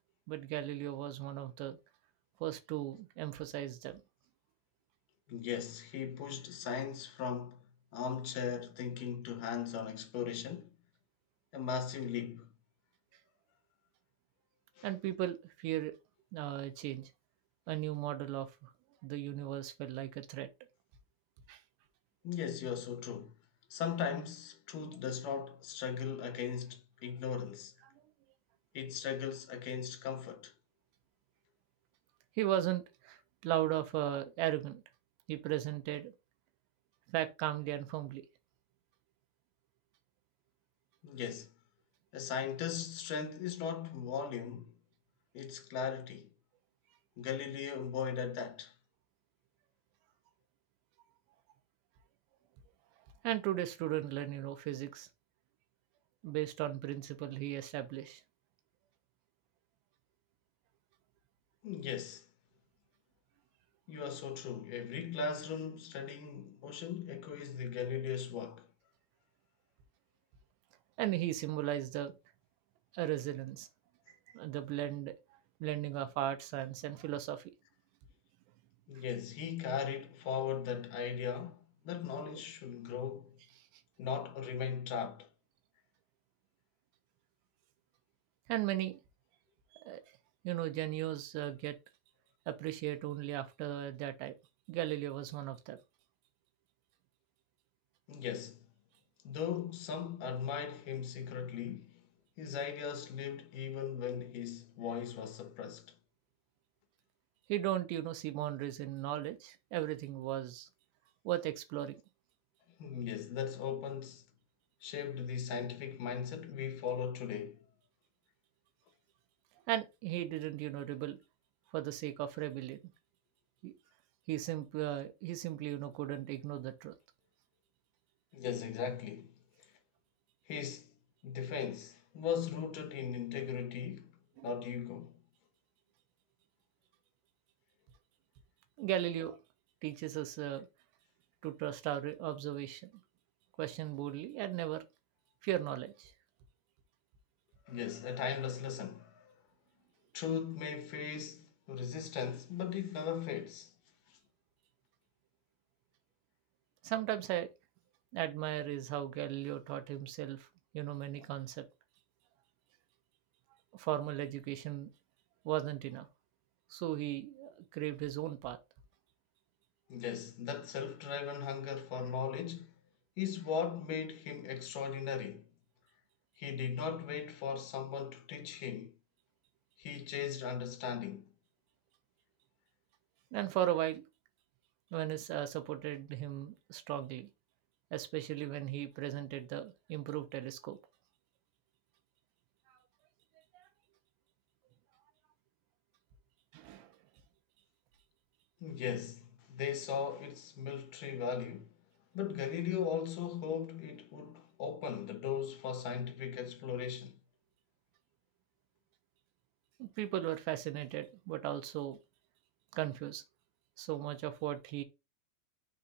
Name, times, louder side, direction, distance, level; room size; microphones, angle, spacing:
voice 1, 0.3-1.8 2.4-4.0 14.8-15.9 16.3-17.1 17.7-18.7 19.0-20.5 21.5-21.6 32.4-34.8 35.3-36.1 37.1-38.3 53.2-55.1 56.2-58.2 71.0-72.1 72.9-73.7 74.3-75.1 75.6-77.4 88.5-89.0 89.7-90.0 90.4-91.8 92.5-94.3 94.7-95.8 107.5-110.7 111.3-112.0 119.7-121.2 121.7-122.8 123.6-123.7 124.3-126.9 134.4-134.5 138.8-139.4 139.8-140.7 141.4-142.9 143.6-144.8 145.4-146.1 156.8-157.5 158.1-160.5 160.7-161.6 163.7-164.9 165.5-166.1 166.7-168.6 183.3-184.0 184.9-187.3 187.9-190.8 192.7-192.8 196.5-196.9 209.8-212.0 212.7-213.2 213.8-214.8, right 14 dB, 90° right, 2.9 m, -37 dB
voice 2, 5.3-7.6 7.9-10.7 11.5-12.5 14.8-14.9 22.2-23.4 23.7-27.7 28.7-30.5 41.0-41.5 42.1-44.7 45.3-46.3 47.2-48.7 61.6-62.3 63.9-68.7 78.9-83.3 84.0-85.3 98.1-98.7 99.2-102.0 102.4-105.9 112.8-114.2 114.8-117.6 128.3-129.3 130.5-130.9 131.2-134.1 134.4-135.2 147.7-149.3 150.1-153.7 154.1-154.2 169.9-172.7 173.2-175.5 176.4-179.0 179.8-181.3 198.6-201.7 202.1-207.2, left 7 dB, 65° left, 2.3 m, -38 dB
7.0 x 2.5 x 5.3 m
omnidirectional pair, 5.0 m